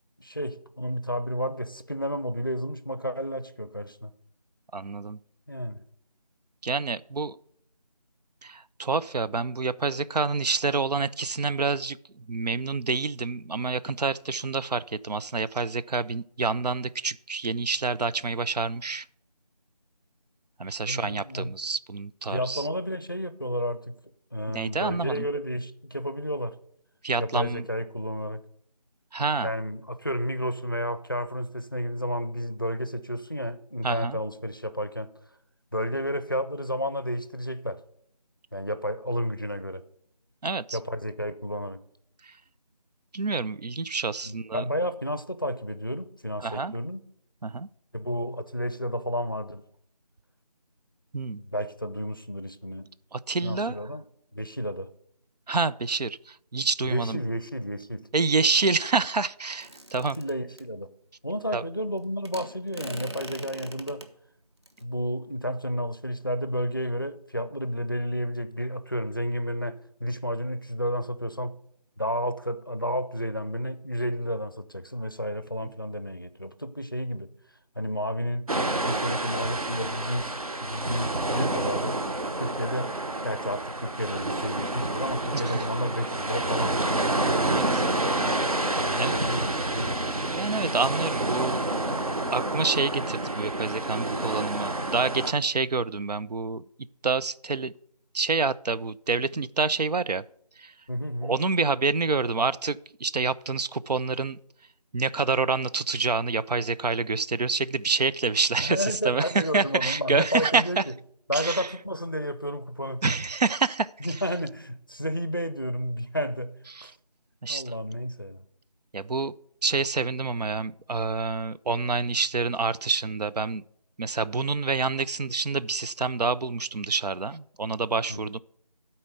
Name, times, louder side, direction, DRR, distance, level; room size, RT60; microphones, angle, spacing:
voice 1, 0.2-4.1 5.5-5.8 20.8-21.6 22.3-24.0 24.3-26.6 27.2-28.4 29.4-35.1 35.7-37.8 38.5-39.8 40.7-41.8 44.2-47.0 47.9-49.6 51.4-52.9 53.4-54.1 54.3-54.9 56.8-58.0 60.0-60.9 61.2-64.0 64.8-71.6 72.0-77.3 77.8-78.5 78.8-80.3 80.6-82.0 82.4-82.9 83.2-86.9 88.7-90.0 100.9-101.4 108.6-110.9 111.3-113.0 114.0-116.5 116.8-116.9 117.5-118.4 128.1-128.2, equal, 35° left, 12 dB, 0.5 m, -31 dB
voice 2, 4.7-5.2 6.6-7.4 8.4-12.0 12.3-19.0 20.6-22.7 24.5-25.3 27.0-27.6 29.1-29.5 33.8-34.2 40.4-40.8 43.1-44.6 46.4-46.7 47.4-47.7 51.1-51.4 53.1-53.7 55.5-56.2 56.5-57.2 58.1-60.2 61.5-61.6 85.3-85.6 87.5-87.8 89.0-89.2 90.3-91.6 92.3-96.6 97.0-97.7 98.1-100.2 100.6-100.7 101.2-104.4 104.9-110.8 111.3-111.7 113.0-113.9 116.8-116.9 117.4-117.6 118.9-119.3 119.6-123.6 124.0-128.4, right 4 dB, 85° right, 15 dB, 0.5 m, -27 dB
sound 1, 59.6-60.6 62.2-64.1 64.7-64.8, right 1 dB, 45° right, 0.9 m, -41 dB
sound 2, 78.5-95.3, right 2 dB, 65° right, 1.2 m, -28 dB
12.5 x 4.4 x 6.7 m, 0.68 s
figure-of-eight pair, 175°, 20 cm